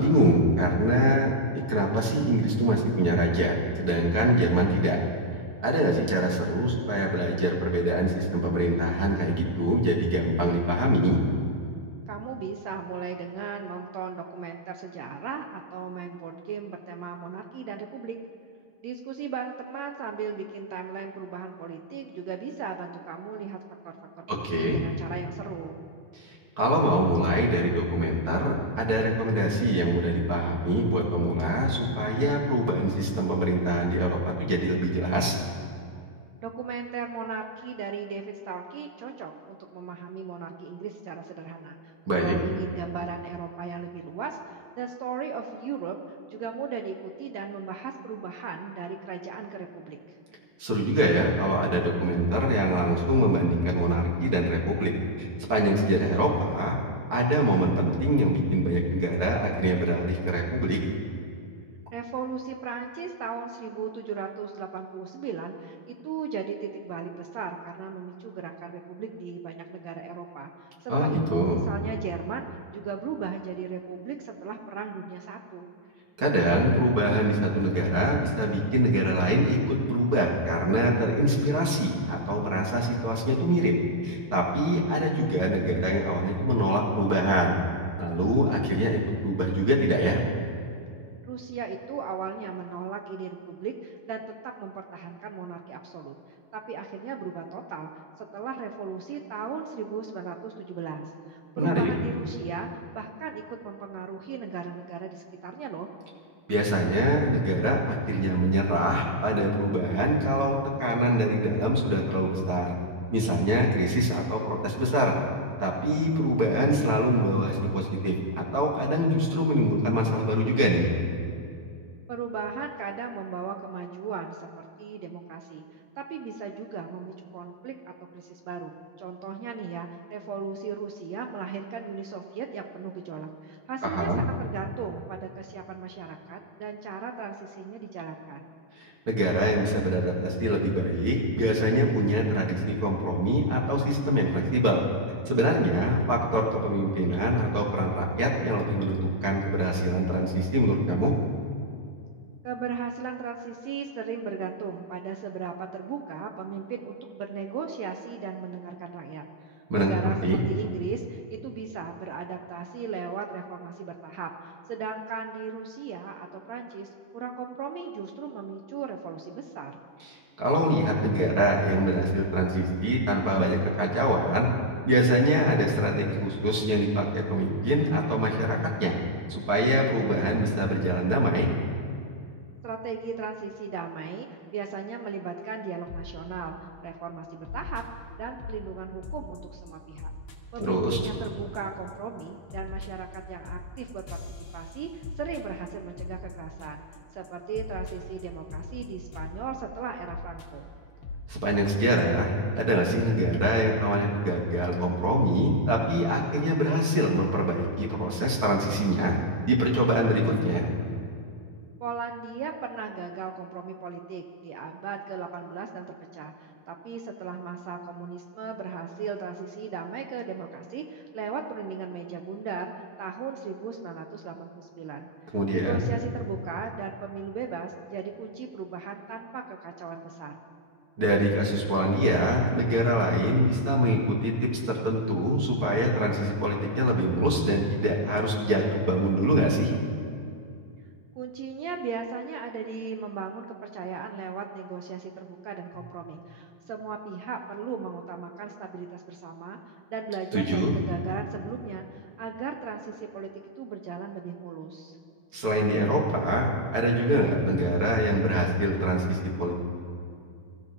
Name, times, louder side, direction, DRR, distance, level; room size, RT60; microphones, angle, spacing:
voice 1, 0.0-1.3 1.7-5.0 5.6-11.2 24.3-24.8 26.1-35.4 42.1-42.4 50.6-54.9 55.2-56.7 57.1-60.8 70.9-71.6 76.2-83.7 84.0-87.5 88.0-90.2 101.6-101.9 106.5-112.7 113.1-115.1 115.6-120.9 133.8-134.2 138.8-144.8 145.3-151.1 159.7-159.9 160.2-160.4 170.4-174.5 174.9-178.9 179.3-181.5 190.6-191.0 201.3-209.1 209.4-210.7 225.3-225.9 231.0-239.7 250.3-250.7 255.3-259.6, right 1 dB, 45° right, -2 dB, 2.5 m, -24 dB
voice 2, 12.1-18.1 18.8-23.6 23.8-25.8 36.4-46.0 46.3-50.2 61.9-75.7 91.3-96.1 96.5-97.9 98.2-105.9 122.1-128.7 129.0-138.4 152.4-160.2 160.5-169.8 182.6-186.6 186.8-187.8 188.2-190.1 190.5-194.2 194.5-196.8 197.1-200.7 211.8-225.1 225.5-230.4 241.2-243.5 243.7-249.6 249.9-253.3 253.6-255.0, right 6 dB, 80° right, 5 dB, 1.5 m, -36 dB
sound 1, 185.9-186.1 186.5-186.8 187.4-188.6 189.0-189.4 189.7-189.8 190.0-190.3 190.6-190.7 190.9-191.3 191.5-191.9 192.2-197.0 197.2-197.3 197.5-199.4 200.1-200.4 201.0-201.3 201.6-201.7 202.0-202.1, left 3 dB, 50° left, 1.9 m, -39 dB
25.5 x 14.0 x 2.9 m, 2.5 s
omnidirectional pair, 3.7 m